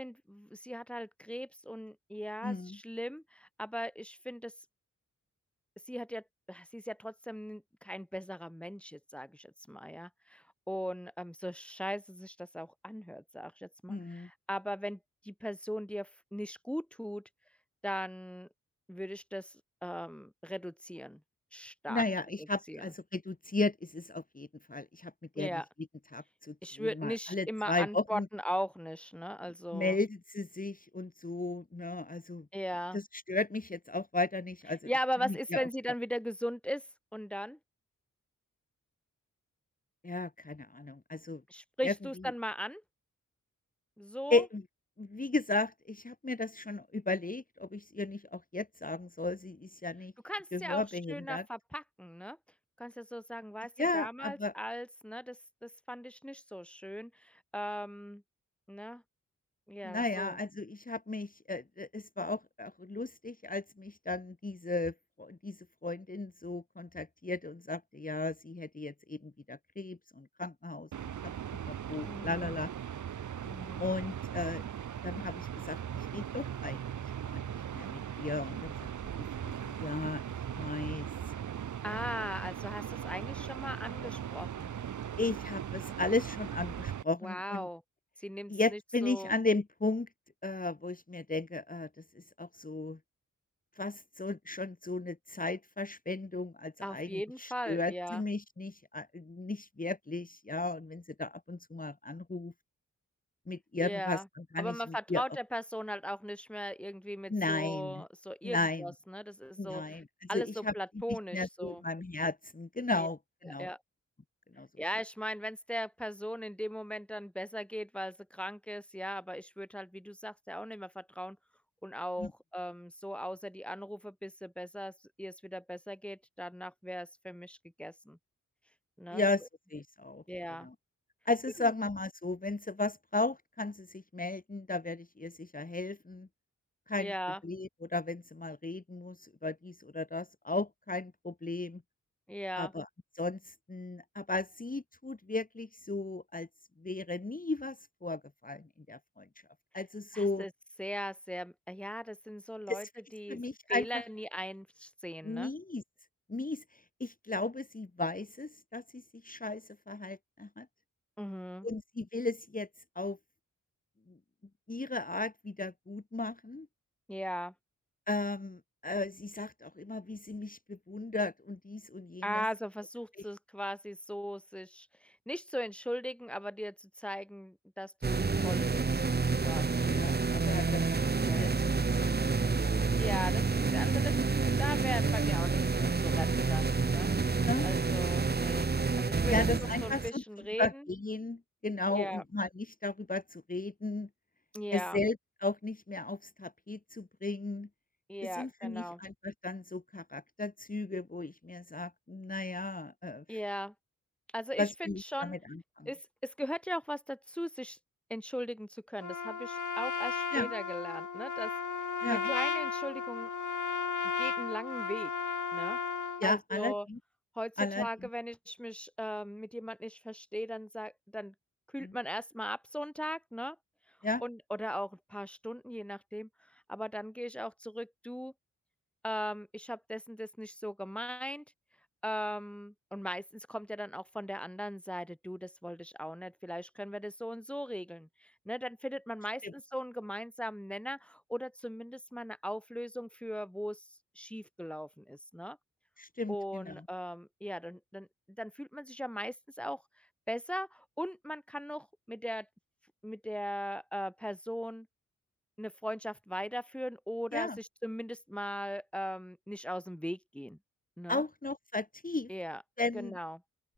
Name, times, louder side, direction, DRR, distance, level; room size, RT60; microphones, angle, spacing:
voice 1, 0.0-4.5 5.9-17.2 17.8-18.5 18.9-21.2 21.5-22.0 22.7-22.9 25.4-25.7 26.6-30.0 32.5-33.0 34.9-37.6 41.5-42.8 44.0-44.4 50.2-50.8 51.1-52.4 52.8-58.2 58.7-59.0 59.7-60.4 72.0-72.5 73.4-73.8 81.8-84.7 87.2-87.8 88.2-89.3 96.8-98.2 103.8-104.3 104.6-110.0 110.3-111.8 113.0-113.1 113.5-113.8 114.8-121.4 121.8-128.2 129.0-129.2 130.3-130.7 137.0-137.4 142.3-142.7 150.1-150.5 150.8-152.9 153.1-153.4 153.7-155.5 161.2-161.7 167.1-167.5 172.2-179.0 179.4-179.9 181.3-181.6 183.0-183.4 183.7-184.2 184.6-189.4 189.8-190.7 191.9-192.2 194.5-195.0 198.1-199.0 203.3-203.7 204.3-205.4 205.9-207.8 208.1-213.3 214.2-215.1 215.5-215.8 216.2-216.9 217.4-221.3 221.7-223.6 224.2-228.3 229.0-231.4 232.0-245.6 246.3-248.1 248.4-252.5 253.0-254.9 255.6-260.6 261.0-261.2 262.3-262.6 262.9-263.4, equal, 5° left, 5.5 m, -39 dB
voice 2, 2.4-2.8 13.9-14.3 21.9-25.6 26.1-28.3 29.7-32.5 32.9-34.8 35.2-35.7 40.0-41.4 41.8-41.9 44.3-44.6 45.0-50.1 50.5-51.4 53.8-54.5 59.8-64.9 65.2-65.6 65.8-70.9 71.2-71.3 71.7-72.7 73.8-74.6 75.0-76.8 77.2-78.9 79.4-80.2 80.5-81.1 85.2-87.7 88.5-90.1 90.4-91.9 92.4-93.0 93.8-102.5 103.5-104.8 105.1-105.2 107.3-108.0 108.4-108.9 109.6-110.7 111.1-113.7 114.6-114.7 122.2-122.3 129.1-129.4 129.7-130.2 130.6-130.7 131.3-136.3 136.9-137.1 137.4-141.8 142.6-142.9 143.2-146.5 146.8-147.8 148.0-149.3 149.7-150.5 152.7-152.8 153.3-153.9 155.2-155.8 156.3-156.6 157.0-158.8 159.2-160.7 161.6-162.7 163.0-163.2 164.7-166.7 168.1-172.4 179.8-180.8 181.4-181.5 181.9-182.7 187.5-187.7 189.3-190.2 190.6-194.1 194.7-197.7 198.4-203.2 204.6-205.9 210.3-210.5 212.0-212.3 216.2-217.0 217.6-217.9 221.8-221.9 224.0-224.2 239.4-239.5 246.0-246.7 257.3-257.6 261.1-262.3 262.8-263.2, left 2 dB, 25° left, 2.0 m, -35 dB
sound 1, 70.9-87.0, right 9 dB, 65° right, 0.7 m, -39 dB
sound 2, 178.0-190.1, right 4 dB, 30° right, 1.1 m, -29 dB
Trumpet, 209.0-216.3, left 6 dB, 65° left, 3.4 m, -34 dB
open air
cardioid pair, 70°, 32 cm